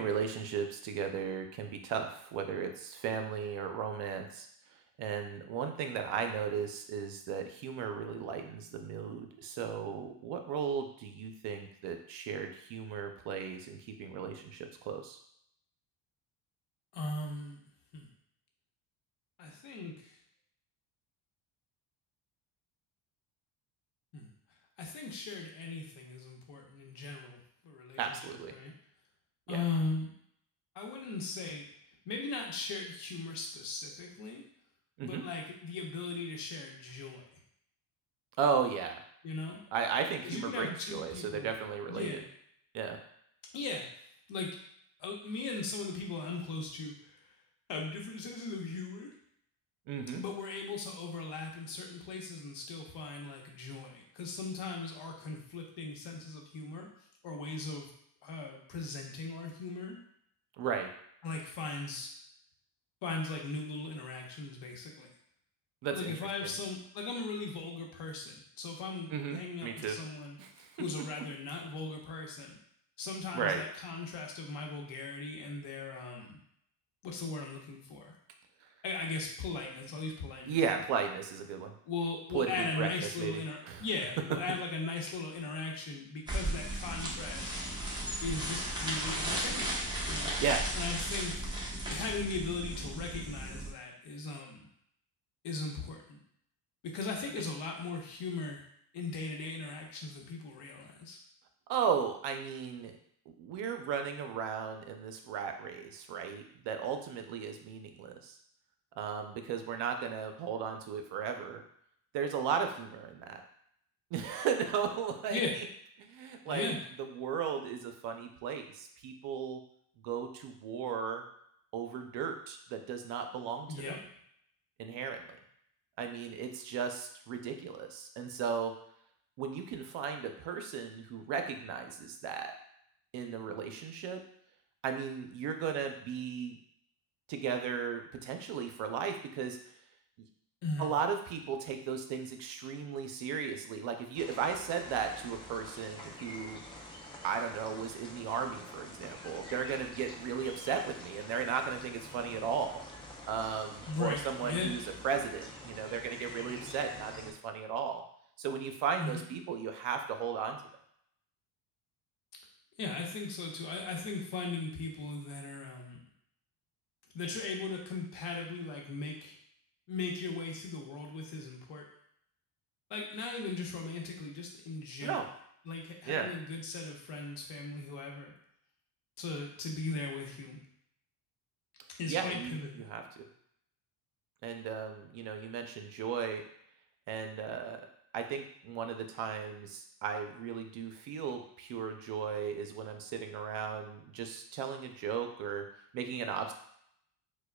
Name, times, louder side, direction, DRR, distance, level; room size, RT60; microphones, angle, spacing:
voice 1, 0.0-4.5 5.0-15.2 28.0-28.5 29.5-29.6 35.0-35.2 38.4-39.0 39.7-42.2 42.7-43.0 49.9-50.2 60.6-60.9 65.8-66.6 69.1-70.0 70.4-70.7 73.3-73.6 80.5-81.7 82.3-83.9 90.4-90.6 101.7-103.0 103.4-108.4 109.0-111.6 112.1-113.4 114.1-115.6 116.0-119.6 120.0-121.2 121.7-124.0 124.8-125.2 126.0-128.7 129.4-132.5 133.1-134.2 134.8-136.6 137.3-139.6 140.8-146.6 147.2-152.8 153.3-158.0 158.4-160.6 175.0-175.2 176.1-176.3 182.1-183.2 184.4-186.4 187.1-187.8 188.1-195.6 195.9-196.5, right 7 dB, 65° right, 6 dB, 0.6 m, -36 dB
voice 2, 16.9-17.6 17.9-18.1 19.4-20.1 24.1-24.3 24.8-27.4 27.6-28.2 28.5-28.7 29.5-30.1 30.8-31.6 32.1-34.4 35.0-37.3 39.2-39.6 40.2-41.5 41.9-42.2 43.5-43.9 44.3-44.5 45.0-47.2 47.7-49.1 50.1-56.9 57.2-57.9 58.2-60.0 61.2-62.1 63.0-65.1 65.9-70.4 70.8-72.6 73.0-76.4 77.0-78.2 78.8-80.6 81.9-87.5 88.2-89.8 90.0-90.3 90.8-91.5 91.9-94.7 95.4-96.2 96.8-98.6 98.9-101.2 115.3-115.5 116.5-116.8 123.7-124.0 140.6-140.9 153.9-154.7 159.0-159.2 162.8-166.0 167.1-169.3 169.9-171.8 172.9-175.2 175.7-178.3 179.2-180.6 182.0-182.8, left 3 dB, 60° left, 1 dB, 0.9 m, -38 dB
sound 1, 86.3-93.7, right 1 dB, 10° right, 0.9 m, -35 dB
sound 2, 144.1-157.3, left 1 dB, 10° left, 0.4 m, -48 dB
4.5 x 2.3 x 2.2 m, 0.68 s
supercardioid pair, 85°, 46 cm